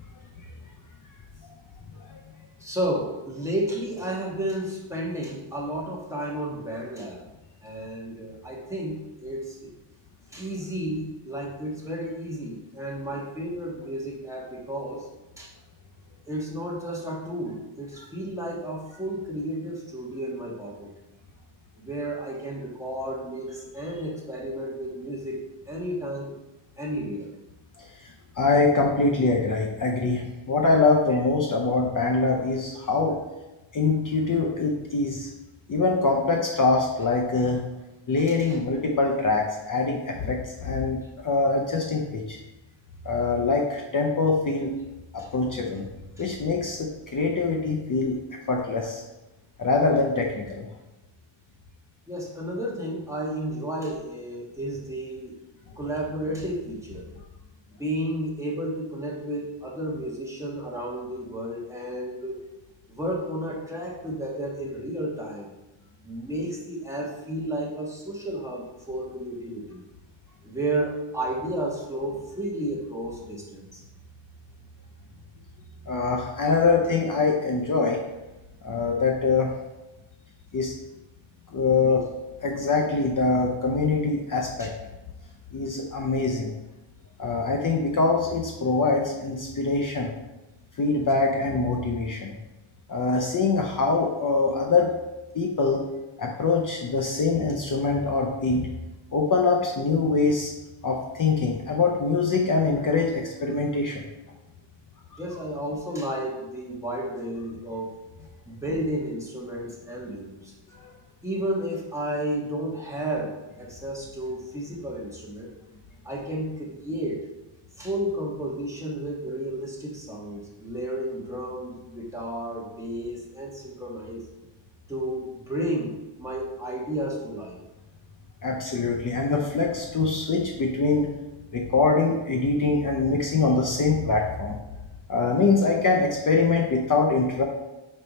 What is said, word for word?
So lately, I have been spending a lot of time on BandLab, and uh, I think it's easy, like it's very easy, and my favorite music app because it's not just a tool. It's feel like a full creative studio in my pocket, where I can record, mix, and experiment with music anytime, anywhere. I completely agree. agree. What I love the most about BandLab is how intuitive it is. Even complex tasks like uh, layering multiple tracks, adding effects, and uh, adjusting pitch, uh, like tempo, feel approachable, which makes creativity feel effortless rather than technical. Yes, another thing I enjoy uh, is the collaborative feature. Being able to connect with other musicians around the world and work on a track together in real time makes the app feel like a social hub for creativity, where ideas flow freely across distance. Uh, another thing I enjoy uh, that uh, is uh, exactly the community aspect is amazing. Uh, I think because it provides inspiration, feedback, and motivation. Uh, seeing how uh, other people approach the same instrument or beat open up new ways of thinking about music and encourage experimentation. Yes, I also like the wide range of built-in instruments and loops. Even if I don't have access to physical instrument, I can create full composition with realistic sounds, layering drums, guitar, bass, and synchronize to bring my ideas to life. Absolutely. And the flex to switch between recording, editing, and mixing on the same platform uh, means I can experiment without interrupt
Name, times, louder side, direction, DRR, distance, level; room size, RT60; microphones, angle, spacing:
voice 1, 2.6-7.3 7.6-9.7 10.3-15.1 15.4-15.5 16.3-20.9 21.8-26.3 26.8-27.3 38.4-38.6 45.2-45.3 46.2-46.3 52.1-55.3 55.8-57.1 57.8-62.4 62.9-65.5 66.0-69.9 70.4-73.8 81.8-82.0 84.6-84.7 105.2-107.9 108.5-110.5 111.2-115.5 116.0-117.3 117.8-124.2 124.9-127.6, right 1 dB, 5° right, -4 dB, 1.3 m, -32 dB
voice 2, 28.4-33.2 33.7-35.3 35.7-37.6 38.1-42.4 43.1-44.8 45.1-45.9 46.2-48.2 48.5-49.0 49.6-50.7 75.9-78.0 78.6-79.5 80.5-80.7 81.5-82.1 82.4-84.7 85.5-86.5 87.2-90.1 90.8-92.4 92.9-94.9 95.3-95.9 96.2-98.7 99.1-100.5 100.8-104.0 128.4-131.1 131.5-134.6 135.1-137.4, left 4 dB, 40° left, 1 dB, 0.6 m, -24 dB
5.4 x 4.4 x 4.0 m, 1.0 s
wide cardioid pair, 140°, 48 cm